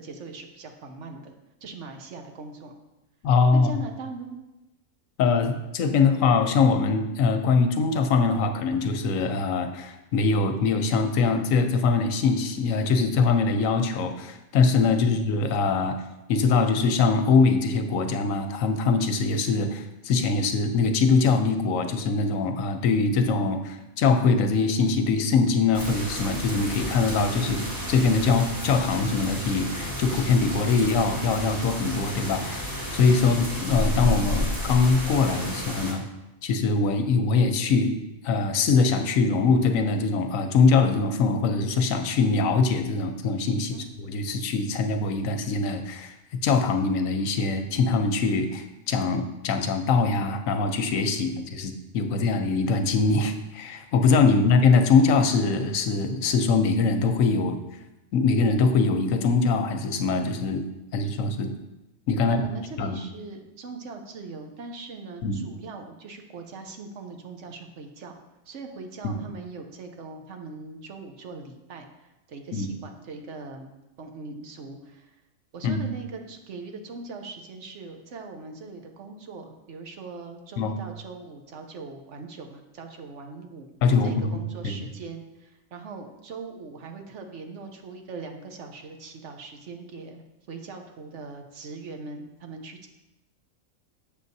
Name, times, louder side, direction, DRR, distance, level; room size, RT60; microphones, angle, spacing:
voice 1, 0.0-1.3 1.6-2.8 3.5-4.4 14.8-15.1 43.5-43.8 51.1-51.5 62.2-68.2 68.5-75.1 75.5-83.8 84.0-90.2 90.5-92.9, right 3 dB, 65° right, 4 dB, 1.0 m, -41 dB
voice 2, 3.2-3.7 5.2-16.0 16.3-27.6 27.9-36.0 36.4-37.9 38.2-46.1 46.4-57.6 58.1-60.6 60.9-61.5 62.1-62.5 62.8-63.0 65.2-65.4 69.0-69.1 72.5-72.7 75.6-75.8 80.6-80.7 83.8-84.4 84.6-84.7, left 4 dB, 90° left, 7 dB, 1.0 m, -23 dB
sound 1, 25.7-35.9, left 1 dB, 20° right, 1.0 m, -32 dB
7.0 x 6.4 x 2.7 m, 0.96 s
omnidirectional pair, 1.4 m